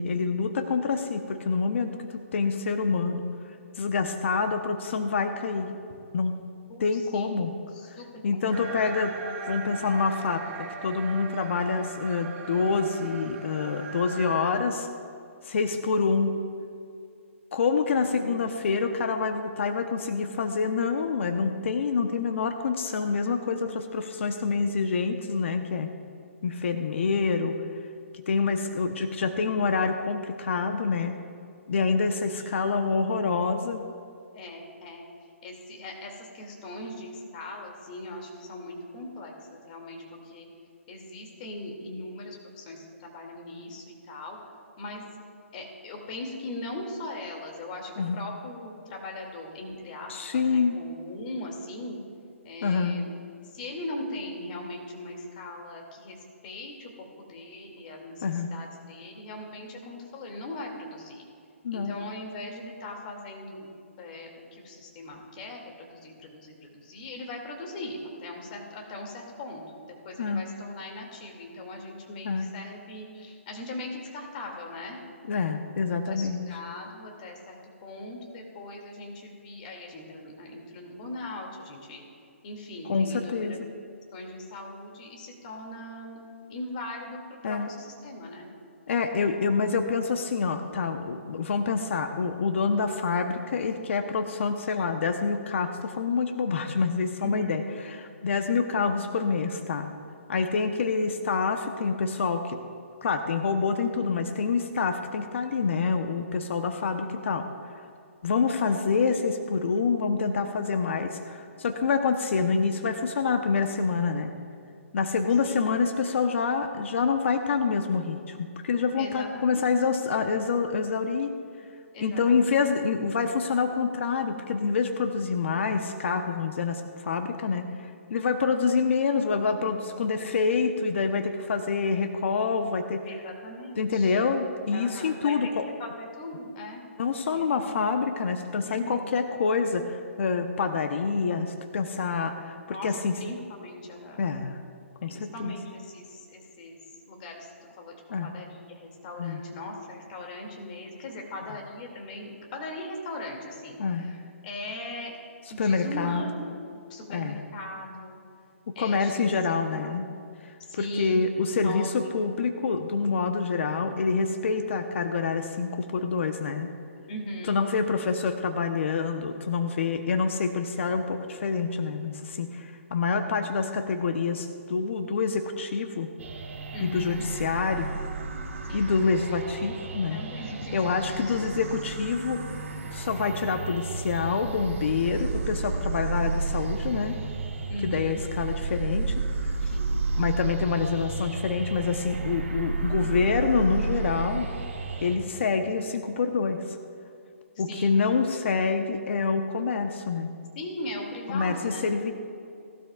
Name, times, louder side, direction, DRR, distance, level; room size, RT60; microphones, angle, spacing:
voice 1, 0.0-1.9 2.3-3.3 3.8-5.8 6.1-6.4 6.8-7.5 8.2-9.1 9.5-14.9 15.4-16.3 17.5-25.9 26.4-27.5 28.3-31.2 31.7-33.8 48.0-48.2 50.1-50.7 52.6-53.0 58.2-58.5 61.6-62.0 70.2-70.5 72.2-72.5 75.3-76.4 82.9-83.6 87.4-87.7 88.9-97.6 97.9-99.9 100.3-102.6 103.0-107.4 108.2-114.3 114.9-121.3 122.0-127.7 128.1-133.0 133.8-135.6 137.0-142.6 142.8-143.2 144.2-144.6 145.0-145.5 148.1-148.3 149.2-149.4 153.8-154.1 155.6-156.3 157.1-157.4 158.7-160.0 160.4-166.7 167.5-176.1 176.8-177.9 178.7-180.2 180.7-182.6 182.9-187.2 187.8-189.7 190.2-194.5 195.0-196.8 197.6-200.3 201.3-202.1, left 5 dB, 60° left, 6 dB, 0.9 m, -27 dB
voice 2, 6.7-7.4 7.7-9.4 18.0-18.4 32.3-32.9 34.3-35.1 35.4-40.5 40.9-44.4 44.8-45.1 45.5-52.0 52.4-53.1 53.5-56.2 56.4-58.2 58.5-61.2 61.7-63.7 64.0-69.6 70.0-75.0 76.0-82.0 82.4-83.6 84.1-86.2 86.5-88.5 97.2-97.7 115.4-115.7 119.0-119.7 121.9-122.6 133.0-134.2 134.7-136.8 137.3-137.9 138.6-139.1 142.7-144.3 145.0-146.8 147.1-147.5 147.8-147.9 148.2-154.2 154.4-155.1 155.5-158.2 158.8-160.0 160.6-161.3 161.6-162.2 167.1-168.1 176.7-177.2 178.7-178.9 180.1-181.2 187.7-188.2 189.7-190.0 197.7-198.0 200.5-202.0, left 1 dB, 35° left, 1 dB, 2.5 m, -39 dB
sound 1, 8.5-14.5, right 5 dB, 25° right, 1.8 m, -39 dB
sound 2, 176.2-195.2, right 3 dB, 65° right, 2.5 m, -32 dB
18.0 x 12.5 x 2.4 m, 2.4 s
hypercardioid pair, 145°, 8 cm